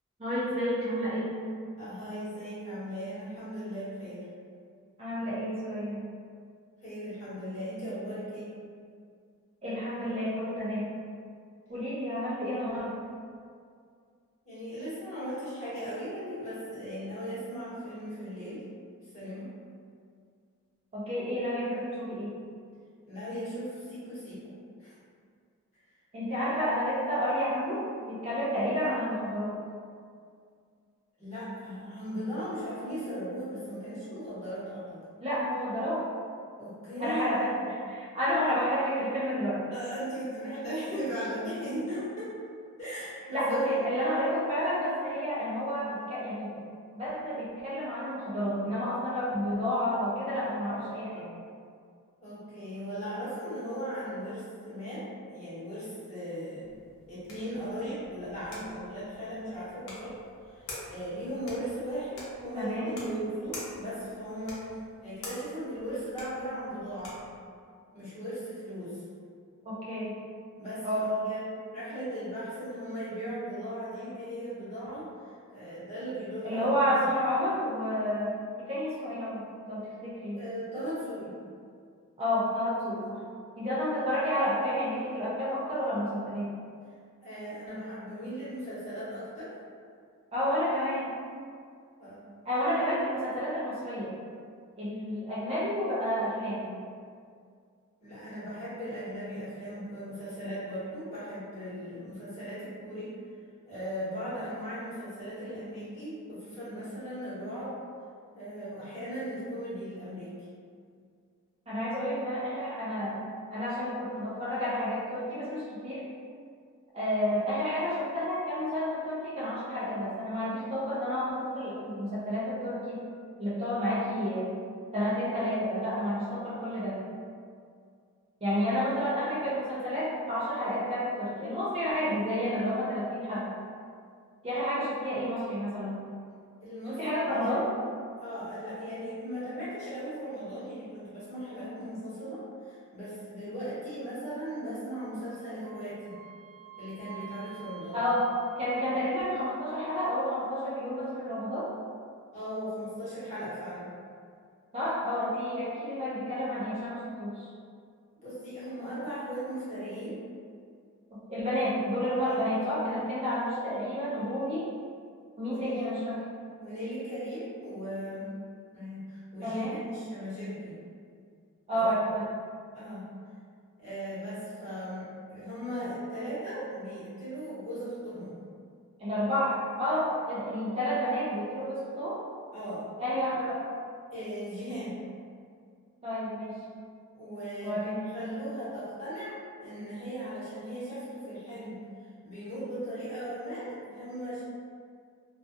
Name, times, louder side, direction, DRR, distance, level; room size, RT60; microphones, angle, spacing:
voice 1, 0.2-1.4 5.0-6.0 9.6-10.9 11.7-13.0 20.9-22.3 26.1-29.6 35.2-36.1 37.0-37.5 37.9-39.7 43.3-46.6 47.0-51.3 62.5-62.9 69.6-70.2 70.8-71.1 76.4-80.4 82.2-83.2 83.6-86.5 90.3-91.2 92.5-94.1 94.8-96.7 111.7-113.2 113.5-116.1 116.9-123.0 123.4-124.5 124.9-127.0 128.4-133.6 134.4-136.0 136.9-137.7 147.9-148.3 148.6-151.7 154.7-157.5 161.1-164.7 165.4-166.2 169.4-169.8 171.7-172.2 179.0-182.2 183.0-183.7 186.0-186.5 187.6-188.1, equal, 25° right, -9 dB, 0.4 m, -30 dB
voice 2, 1.8-4.3 6.8-8.6 14.4-18.6 19.1-19.5 23.1-24.5 24.8-24.9 31.2-35.0 36.6-37.7 39.7-42.3 42.8-43.7 52.2-56.7 57.1-60.2 60.5-64.6 65.0-67.2 67.9-69.0 70.6-76.7 77.0-77.1 80.4-81.3 87.2-89.6 92.0-92.3 98.0-103.1 103.6-107.8 108.3-110.4 136.6-137.5 138.2-146.2 146.8-148.0 152.3-153.9 158.1-160.2 162.2-162.4 165.4-165.9 166.6-168.4 168.7-170.7 171.7-171.9 172.7-173.0 173.8-178.4 182.5-182.9 184.1-185.0 187.1-191.8 192.2-194.4, equal, 30° left, -12 dB, 1.1 m, -38 dB
sound 1, 56.6-67.3, left 2 dB, 75° left, 0.6 m, -47 dB
Wind instrument woodwind instrument, 145.6-149.5, right 9 dB, 65° right, 0.8 m, -48 dB
2.3 x 2.3 x 2.5 m, 2.2 s
head